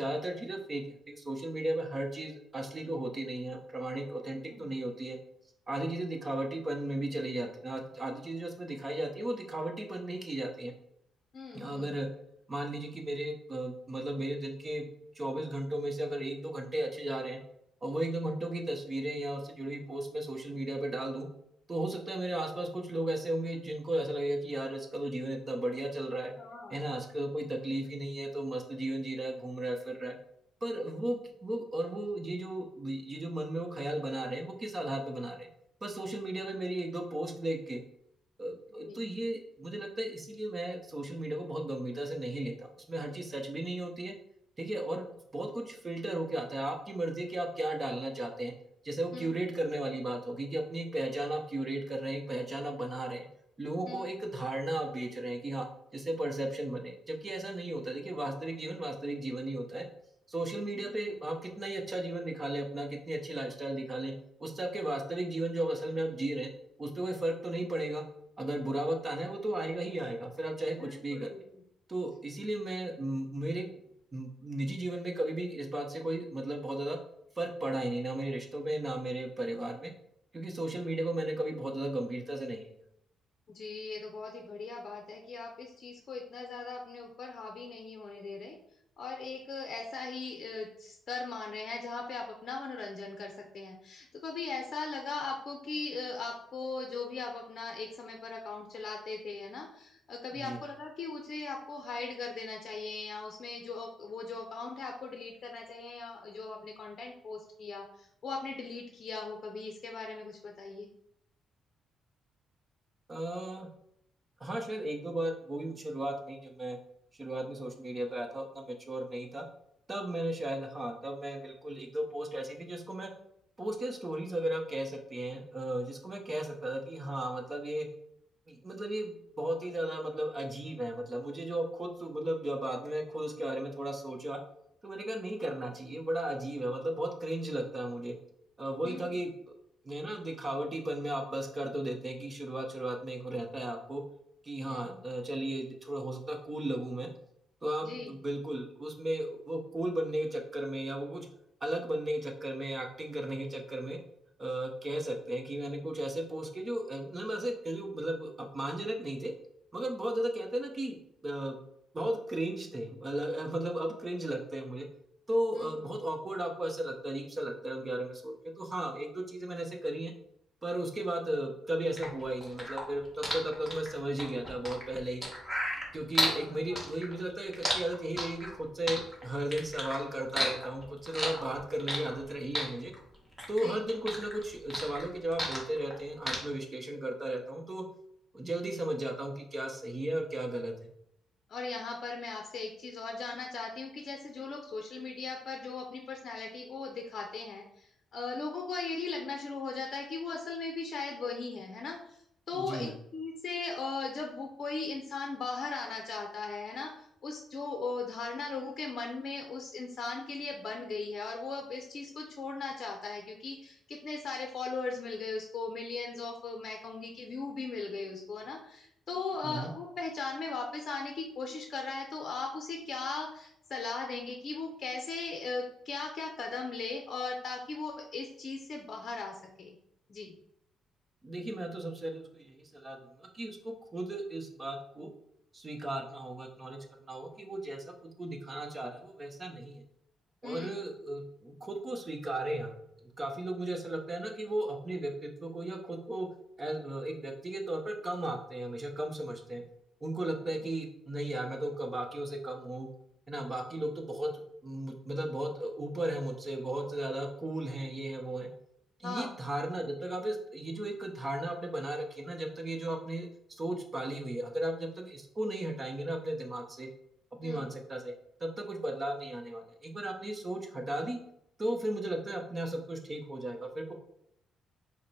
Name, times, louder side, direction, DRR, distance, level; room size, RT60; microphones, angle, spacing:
voice 1, 0.0-5.2 5.7-10.7 11.5-12.1 12.5-14.9 15.1-17.4 17.8-21.3 21.7-26.3 26.7-30.1 30.6-35.5 35.8-37.8 38.4-44.1 44.6-48.5 48.8-53.3 53.6-55.7 55.9-59.9 60.3-64.1 64.4-66.5 66.8-68.0 68.4-71.3 71.9-73.7 74.1-77.0 77.4-79.9 80.3-82.7 100.3-100.6 113.1-113.7 114.4-116.8 117.2-119.4 119.9-123.1 123.6-127.9 128.5-134.4 134.8-138.2 138.6-139.3 139.8-144.0 144.4-147.1 147.6-151.3 151.6-154.0 154.4-159.3 159.7-161.0 161.2-161.6 161.9-164.9 165.3-170.1 170.6-175.2 175.9-182.9 183.5-187.8 188.3-190.7 202.5-202.9 219.4-219.7 231.2-235.1 235.5-236.8 237.0-239.8 240.4-242.7 243.2-246.3 246.6-249.6 250.0-252.9 253.3-254.3 254.6-258.5 259.0-266.9 267.3-268.1 268.4-271.2 271.6-273.9, right 1 dB, 30° right, 3 dB, 0.9 m, -35 dB
voice 2, 4.3-4.7 11.3-11.9 26.4-26.8 38.8-39.1 49.1-49.3 53.9-54.2 60.8-61.1 70.8-71.4 83.5-88.6 89.0-110.9 138.8-139.2 144.7-145.0 147.8-148.1 165.5-165.9 176.2-176.9 183.5-183.8 191.5-202.2 202.5-229.8 230.1-230.4 240.4-240.7 250.6-250.7 259.0-259.3 267.4-267.6, left 4 dB, 45° left, 3 dB, 0.6 m, -39 dB
sound 1, 172.0-176.4 176.7-178.5 178.9-180.0 180.3-182.2 182.5-183.6 183.9-185.9 186.3-186.4, equal, 5° right, 1.3 m, -32 dB
5.0 x 2.1 x 4.2 m, 0.75 s
cardioid pair, 90°, 0 cm